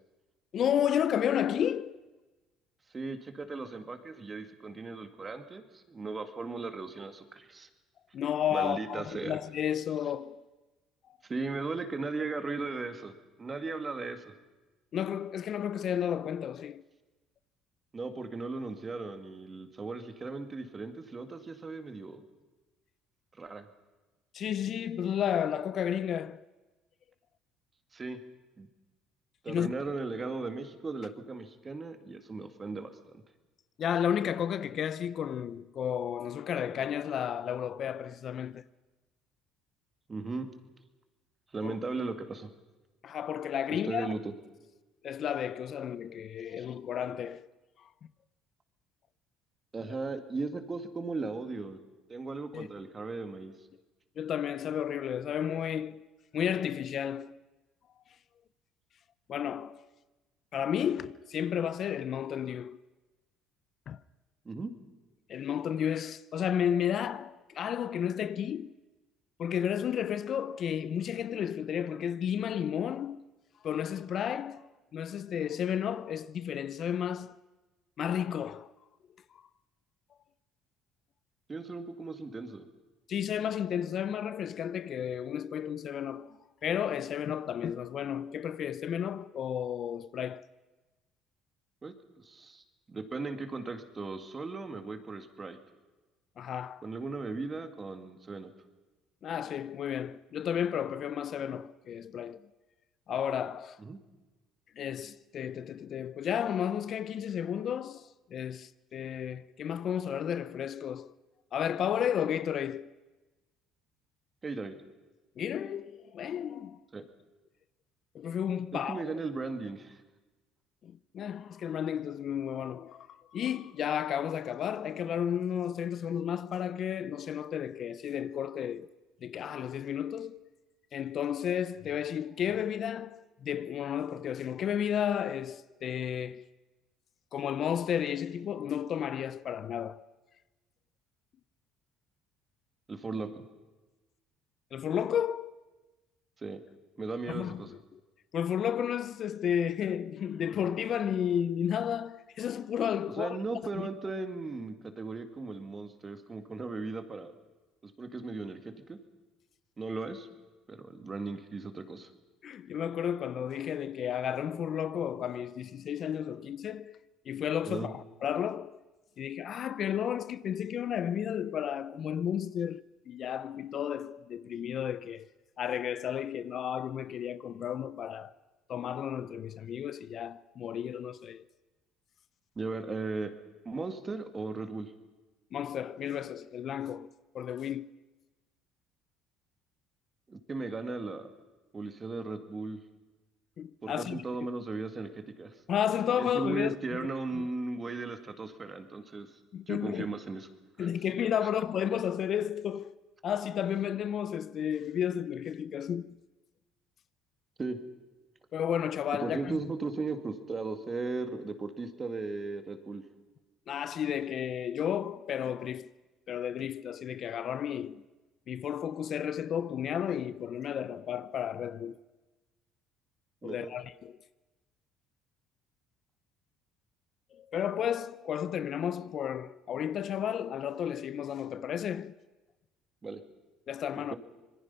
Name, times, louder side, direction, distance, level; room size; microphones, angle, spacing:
voice 1, 0.5-2.0 8.1-10.4 14.9-16.8 24.3-26.4 29.5-29.7 33.8-38.6 41.6-41.8 43.0-44.1 45.0-47.5 47.8-47.9 52.5-52.7 54.2-56.1 56.3-57.4 59.3-59.9 60.5-62.8 63.9-64.0 65.3-68.7 69.4-73.2 73.6-77.4 78.0-78.7 83.1-86.4 86.6-90.4 96.4-96.8 99.2-102.4 103.1-103.8 104.8-111.1 111.5-113.0 115.4-116.8 118.1-119.0 120.8-128.9 129.2-130.4 130.9-136.5 137.3-140.0 144.7-145.6 147.3-147.8 148.3-153.4 153.7-153.9 162.4-167.0 167.3-168.8 169.2-175.3 175.6-178.3 178.7-181.4 185.5-187.1 187.3-187.9 193.6-194.2 195.7-197.1 197.3-197.4 199.5-200.1 200.8-206.1 208.5-209.6 213.7-215.9 216.3-218.0 218.5-222.0 223.4-224.1 227.3-232.1 233.7-234.1, left 9 dB, 50° left, 0.6 m, -32 dB
voice 2, 2.9-7.7 8.5-9.4 11.2-14.3 17.9-22.2 23.4-23.7 27.9-28.2 28.6-28.7 29.4-32.9 40.1-40.5 41.5-42.5 43.7-44.3 46.6-46.7 49.7-51.8 52.1-53.5 64.5-64.7 81.5-82.7 91.8-95.6 96.8-98.5 103.8-104.0 114.4-114.7 116.9-117.1 118.7-120.0 142.9-143.4 146.4-146.6 147.0-147.8 153.0-157.4 157.8-159.0 159.8-160.3 160.7-162.1 167.7-167.9 182.6-183.3 183.7-184.9 190.3-191.3 191.7-192.8 193.8-195.5 196.2-199.4 199.7-200.5 200.8-200.9 207.6-207.8 209.2-213.0 223.4-223.7 233.0-233.2 234.1-234.2, right 3 dB, 25° right, 2.2 m, -37 dB
26.0 x 21.0 x 5.6 m
cardioid pair, 105°, 0 cm